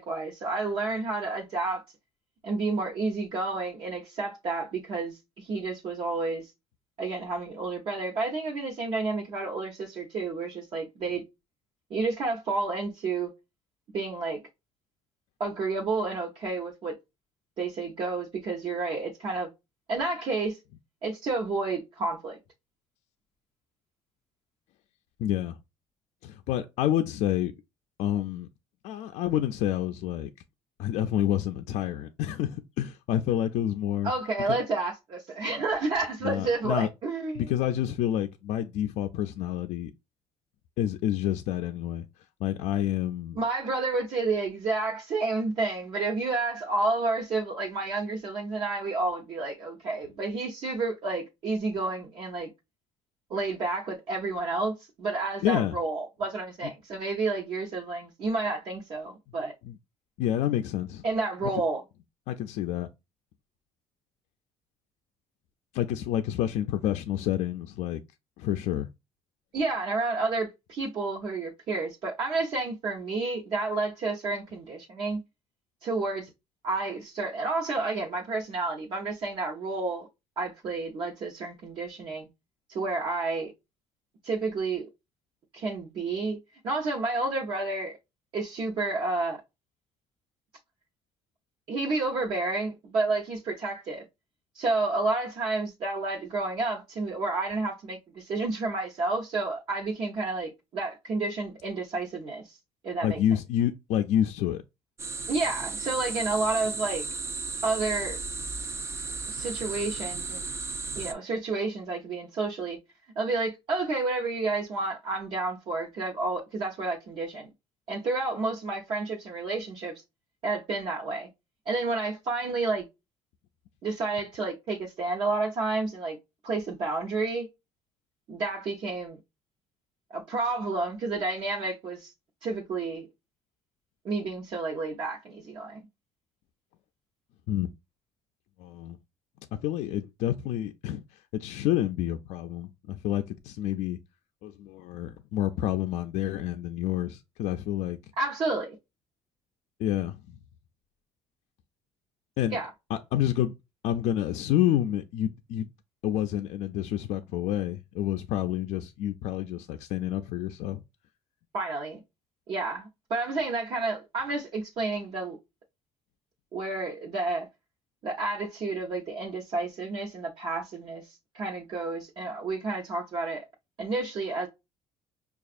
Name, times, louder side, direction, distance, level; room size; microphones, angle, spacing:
voice 1, 0.0-1.8 2.4-6.5 7.0-11.2 11.9-13.3 13.9-14.4 15.4-16.9 17.6-19.5 19.9-20.6 21.0-22.4 34.0-37.4 43.4-52.5 53.3-59.5 61.0-61.8 69.5-75.2 75.8-76.3 76.6-80.1 80.4-82.3 82.7-83.5 84.2-84.9 85.5-86.4 86.6-87.9 88.3-89.4 91.7-94.0 94.5-102.6 102.8-103.2 105.3-107.0 107.6-108.2 109.3-110.5 111.0-112.8 113.2-117.5 117.9-119.9 120.4-121.3 121.7-122.9 123.8-126.2 126.4-127.5 128.3-129.2 130.1-132.1 132.4-133.1 134.0-135.8 148.2-148.8 152.5-152.7 161.5-162.0 162.5-165.4 166.5-167.5 168.0-173.4 173.8-174.5, right 3 dB, 50° right, 0.8 m, -30 dB
voice 2, 25.2-25.6 26.2-27.5 28.0-28.5 28.8-30.3 30.8-34.1 34.5-34.6 36.2-36.9 37.3-39.9 40.8-42.1 42.4-43.4 55.4-55.8 59.6-59.7 60.2-61.0 62.3-62.9 65.7-68.0 68.4-68.9 103.0-104.6 137.5-137.7 138.6-139.0 139.5-141.0 141.3-144.0 144.4-148.0 149.8-150.4 152.4-152.6 152.9-153.5 153.8-155.7 156.0-160.8, left 11 dB, 85° left, 0.4 m, -28 dB
sound 1, 105.0-111.1, right 3 dB, 25° right, 0.5 m, -35 dB
5.7 x 2.4 x 2.4 m
cardioid pair, 150°, 11 cm